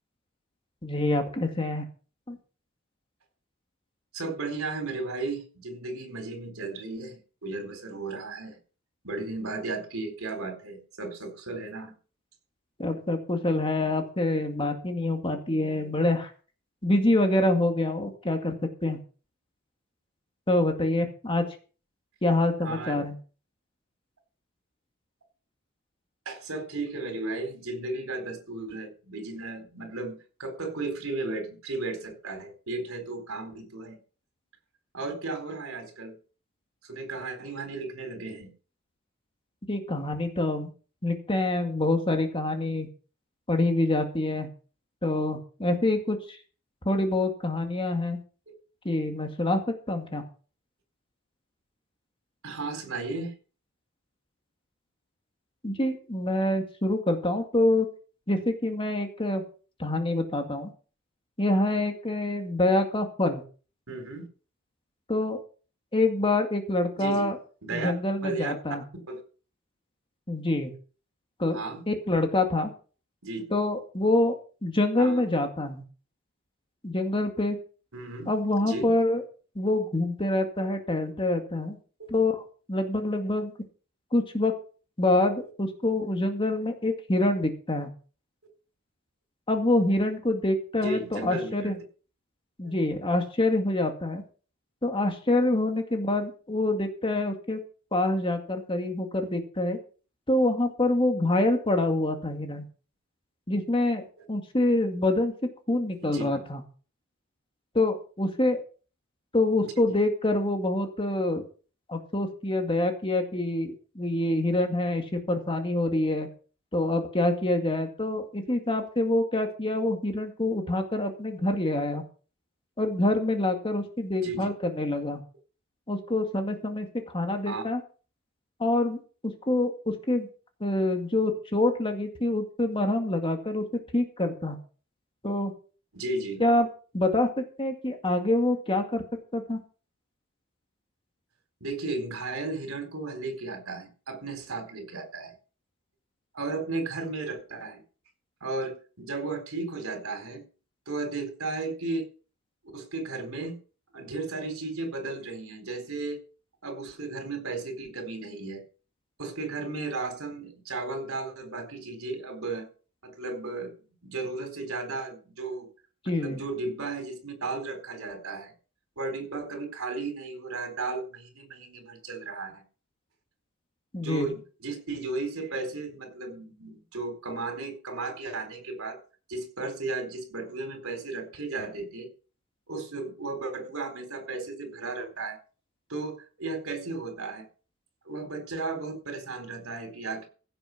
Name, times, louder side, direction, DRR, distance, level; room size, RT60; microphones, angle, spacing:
voice 1, 0.8-1.9 2.3-2.4 12.8-16.3 16.8-18.6 18.8-19.0 20.5-21.5 22.2-23.2 39.7-40.7 41.0-42.9 43.5-44.5 45.0-46.4 46.9-48.2 48.8-50.2 55.6-57.9 58.3-59.4 59.8-60.7 61.4-63.4 65.1-65.4 65.9-67.4 67.7-68.8 70.3-70.7 71.4-71.6 71.9-72.7 73.5-74.4 74.6-75.8 76.8-77.6 78.3-79.2 79.6-81.8 82.1-82.4 82.7-83.5 84.1-84.5 85.0-87.9 89.5-91.8 92.6-94.2 94.8-97.6 97.9-99.8 100.3-102.7 103.5-105.3 105.7-106.6 107.7-108.6 109.3-111.4 111.9-116.3 116.7-122.0 122.8-125.2 125.9-127.8 128.6-129.0 129.2-130.3 130.6-133.6 133.9-134.6 135.2-135.5 136.4-136.7 136.9-139.0 139.3-139.6 166.1-166.4 173.9-174.3, left 2 dB, 25° left, 5 dB, 2.1 m, -26 dB
voice 2, 4.1-8.6 9.0-12.0 22.6-23.0 26.3-34.0 34.9-36.2 36.8-38.5 52.4-53.3 63.9-64.3 67.0-67.3 67.6-67.9 68.2-68.5 68.9-69.2 71.5-71.8 73.2-73.6 75.0-75.2 77.9-78.3 78.6-78.9 82.0-82.2 90.8-91.8 92.6-92.7 106.0-106.4 109.6-110.0 124.2-124.5 127.5-127.6 132.7-132.8 135.9-136.4 141.6-145.4 146.3-147.8 148.4-150.4 150.9-152.0 152.7-153.5 153.9-156.2 156.6-158.6 159.2-162.7 163.0-163.7 164.0-165.7 166.0-168.5 169.0-172.6 174.0-179.0 179.3-182.1 182.7-185.4 185.9-187.5 188.0-190.3, right 3 dB, 85° right, 7 dB, 4.1 m, -35 dB
16.0 x 6.8 x 6.0 m, 0.38 s
head